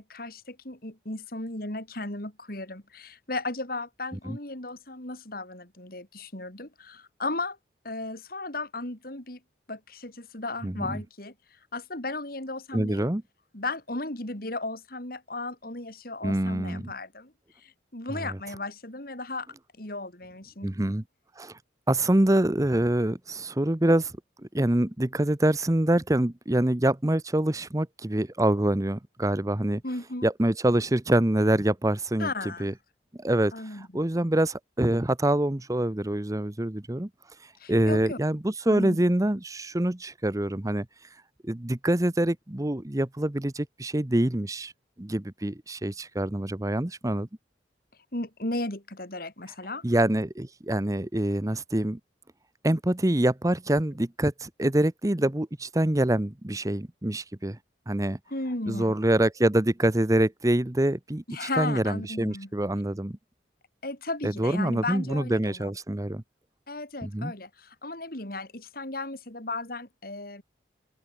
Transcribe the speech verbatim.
karşıdaki insanın yerine kendimi koyarım ve acaba ben Hı hı. onun yerinde olsam nasıl davranırdım diye düşünürdüm. Ama, eee, sonradan anladığım bir bakış açısı Hı daha hı. var ki aslında ben onun yerinde olsam Nedir değil, o? ben onun gibi biri olsam ve o an onu yaşıyor olsam ne Hımm. yapardım? Bunu Evet. yapmaya başladım ve daha iyi oldu benim Hı için. hı. Aslında, eee, soru biraz, yani, dikkat edersin derken, yani, yapmaya çalışmak gibi algılanıyor galiba, hani, Hı hı. yapmaya çalışırken neler yaparsın Ha, gibi. Evet, anladım. o yüzden biraz, eee, hatalı olmuş olabilir. O yüzden özür diliyorum. Yok, Eee, yok. yani, bu Anladım. söylediğinden şunu çıkarıyorum, hani, eee, dikkat ederek bu yapılabilecek bir şey değilmiş gibi bir şey çıkardım. Acaba yanlış mı anladım? N neye dikkat ederek mesela? Yani, ih yani, eee, nasıl diyeyim, empatiyi yaparken dikkat ederek değil de bu içten gelen bir şeymiş gibi. Hani, Hımm. zorlayarak ya da dikkat ederek değil de bir He, içten gelen bir şeymiş anladım. gibi anladım. E, tabii Eee, ki de, doğru mu yani, anladım? bence Bunu öyle, demeye evet. çalıştın galiba. Evet, Hı evet, hı. öyle ama ne bileyim, yani, içten gelmese de bazen, eee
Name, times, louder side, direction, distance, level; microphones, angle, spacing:
voice 1, 0.0-7.6 7.8-9.4 9.7-11.3 11.7-13.1 13.5-19.5 19.8-20.7 29.8-30.3 32.2-32.7 33.5-33.9 37.6-38.2 38.7-39.0 48.1-49.8 58.3-58.9 61.3-62.5 63.8-65.7 66.7-70.4, left 2 dB, 55° left, 4.3 m, -35 dB
voice 2, 10.6-11.0 12.7-13.2 16.2-16.9 20.6-21.0 21.4-21.6 21.9-24.1 24.5-29.8 30.2-32.3 32.6-32.7 33.2-33.5 33.8-37.1 37.7-40.9 41.4-44.7 45.0-47.3 49.8-52.0 52.6-57.6 57.9-58.2 58.7-63.2 64.2-66.2 67.0-67.3, right 1 dB, 20° right, 0.9 m, -25 dB
head